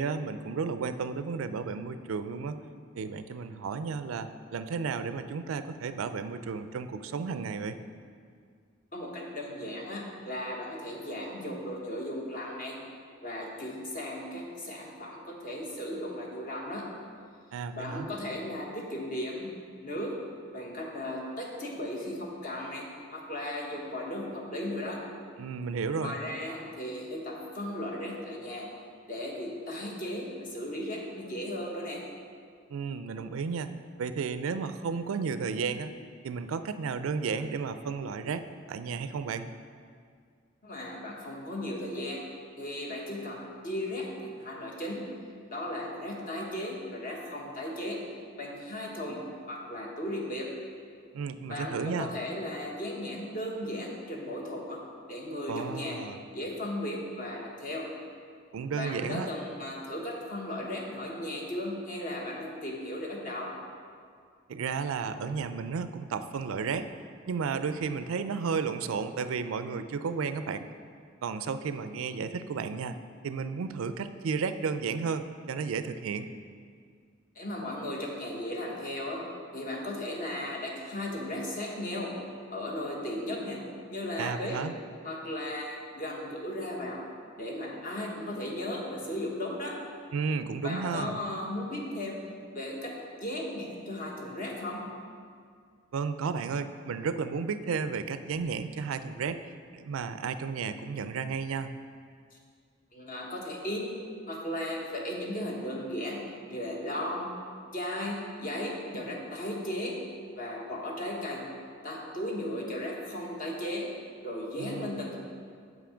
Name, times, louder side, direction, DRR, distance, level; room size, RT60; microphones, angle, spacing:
voice 1, 0.0-2.6 3.0-7.8 17.5-18.1 25.4-26.2 32.7-33.7 34.0-35.9 36.2-39.5 51.1-52.1 55.5-56.2 58.5-59.3 64.5-66.9 67.3-70.7 71.2-73.0 73.2-76.3 84.2-84.7 90.1-91.2 95.9-101.7 114.6-114.9, right 5 dB, 85° right, 11 dB, 0.4 m, -33 dB
voice 2, 8.9-12.7 13.2-16.8 17.7-19.5 19.8-20.1 20.5-22.8 23.1-25.0 26.0-28.7 29.1-32.0 40.6-42.2 42.6-45.0 45.5-48.0 48.4-50.5 51.5-54.8 55.1-56.0 56.3-57.9 58.8-63.5 77.3-79.2 79.5-82.1 82.5-83.6 83.9-84.6 85.0-87.0 87.4-89.8 90.6-92.1 92.5-92.9 93.2-94.8 102.9-103.9 104.3-106.2 106.5-107.3 107.7-110.0 110.4-111.4 111.8-113.9 114.2-115.2, left 1 dB, 45° left, -1 dB, 1.2 m, -36 dB
7.6 x 5.8 x 5.0 m, 2.1 s
head